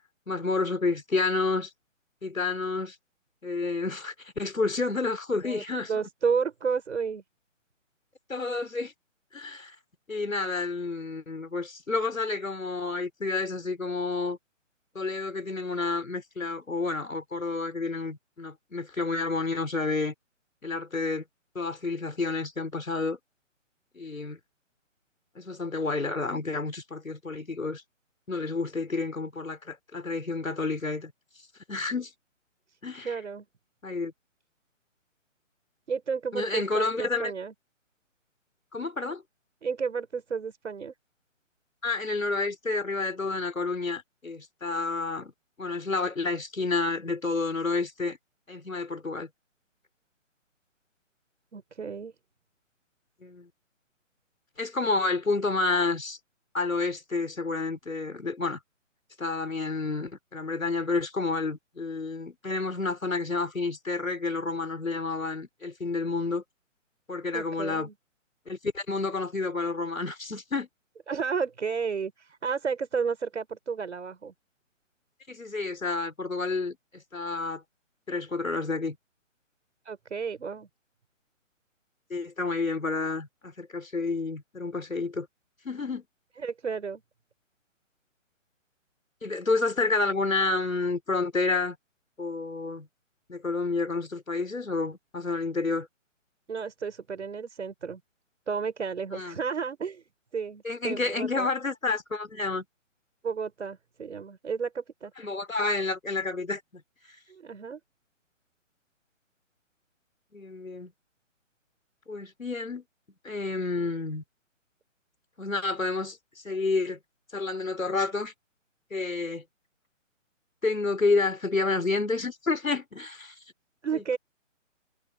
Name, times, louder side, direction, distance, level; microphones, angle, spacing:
voice 1, 0.3-1.7 2.2-2.9 3.4-6.0 8.3-8.9 9.3-9.7 10.1-14.4 14.9-20.1 20.6-21.2 21.5-23.2 23.9-24.4 25.3-27.8 28.3-31.1 31.7-32.1 32.8-33.1 33.8-34.1 36.3-37.3 38.7-39.2 41.8-45.3 45.6-48.2 48.5-49.3 53.2-53.5 54.6-56.2 56.5-58.6 59.2-66.4 67.1-67.9 68.5-70.7 75.3-76.8 77.1-77.6 78.1-79.0 82.1-85.3 85.6-86.0 89.2-91.8 92.2-92.9 93.3-95.9 99.1-99.4 100.6-102.6 105.2-106.6 110.3-110.9 112.1-112.8 113.2-114.2 115.4-117.0 117.3-118.3 118.9-119.4 120.6-123.3 123.9-124.2, left 3 dB, 85° left, 4.9 m, -30 dB
voice 2, 5.9-7.2 33.0-33.5 35.9-37.5 39.6-40.9 51.5-52.1 67.3-67.9 71.1-74.3 79.8-80.7 86.4-87.0 96.5-98.0 98.5-100.0 100.3-101.5 103.2-105.1 107.3-107.8 123.8-124.2, right 6 dB, 65° right, 5.7 m, -32 dB
figure-of-eight pair, 140°, 39 cm